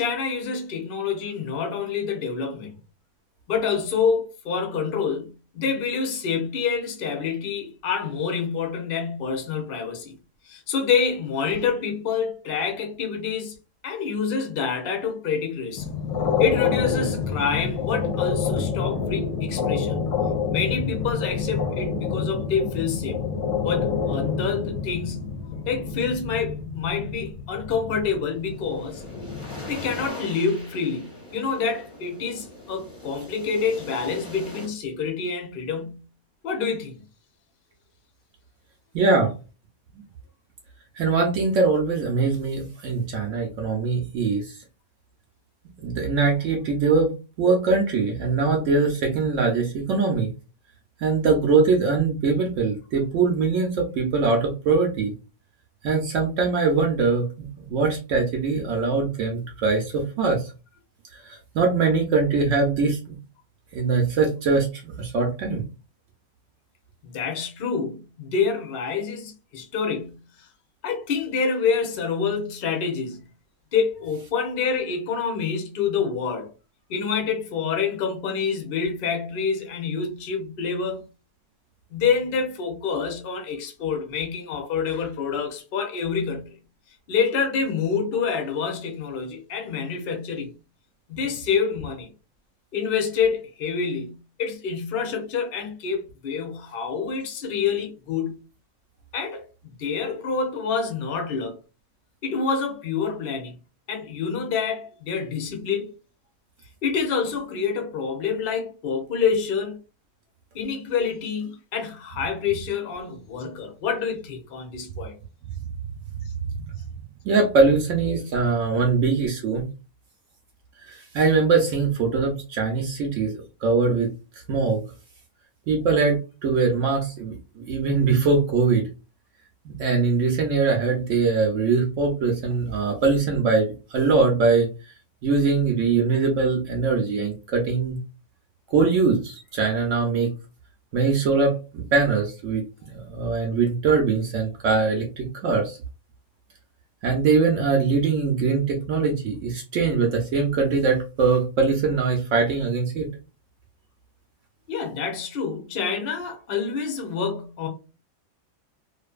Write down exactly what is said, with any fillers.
China uses technology not only the development but also for control. They believe safety and stability are more important than personal privacy. So they monitor people, track activities, and uses data to predict risk. It reduces crime but also stop free expression. Many people accept it because of they feel safe, but other things like feels might might be uncomfortable because they cannot live freely. You know that it is a complicated balance between security and freedom. What do you think? Yeah, and one thing that always amazed me in China economy is the in nineteen eighty they were a poor country and now they are the second largest economy. And the growth is unbelievable. They pulled millions of people out of poverty. And sometimes I wonder what strategy allowed them to rise so fast. Not many countries have this in a, such a st- short time. That's true. Their rise is historic. I think there were several strategies. They opened their economies to the world, invited foreign companies, built factories, and used cheap labor. Then they focused on export, making affordable products for every country. Later, they moved to advanced technology and manufacturing. They saved money, invested heavily. Its infrastructure and kept wave how it's really good. And their growth was not luck. It was a pure planning. And you know that their discipline. It is also create a problem like population inequality and high pressure on worker. What do you think on this point? Yeah, pollution is uh, one big issue. I remember seeing photos of Chinese cities covered with smoke. People had to wear masks e- even before COVID. And in recent years, I heard they have reduced population uh, pollution by a lot by using renewable energy and cutting coal use. China now makes many solar panels with uh, and wind turbines and car electric cars, and they even are leading in green technology. It's strange, but the same country that uh, pollution now is fighting against it. Yeah, that's true. China always work on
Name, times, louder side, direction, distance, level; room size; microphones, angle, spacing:
voice 1, 0.0-2.8 3.5-10.1 10.4-13.5 13.8-15.9 16.4-20.0 20.5-23.2 23.6-25.3 25.6-29.0 29.6-36.0 36.4-37.0 67.0-70.5 70.8-73.3 73.7-76.5 76.9-81.1 81.9-86.5 87.1-90.5 91.1-92.1 92.7-98.4 99.1-101.6 102.2-103.6 103.9-105.9 106.8-109.8 110.5-115.2 154.7-157.7, left 5 dB, 50° left, 0.7 m, -27 dB
sound 1, 15.8-30.1, left 6 dB, 75° left, 0.9 m, -28 dB
sound 2, 28.3-34.7, left 1 dB, 20° left, 0.9 m, -41 dB
voice 2, 38.9-39.3 41.0-44.6 45.8-50.3 51.0-55.1 55.8-60.5 61.1-63.0 63.7-65.6 116.4-116.7 117.2-119.6 120.9-123.3 123.6-124.1 124.5-124.8 125.7-128.8 129.7-134.7 135.2-138.0 138.7-140.3 140.9-142.6 143.0-145.8 147.0-153.1, right 4 dB, 65° right, 0.9 m, -22 dB
2.6 x 2.5 x 2.3 m
omnidirectional pair, 1.5 m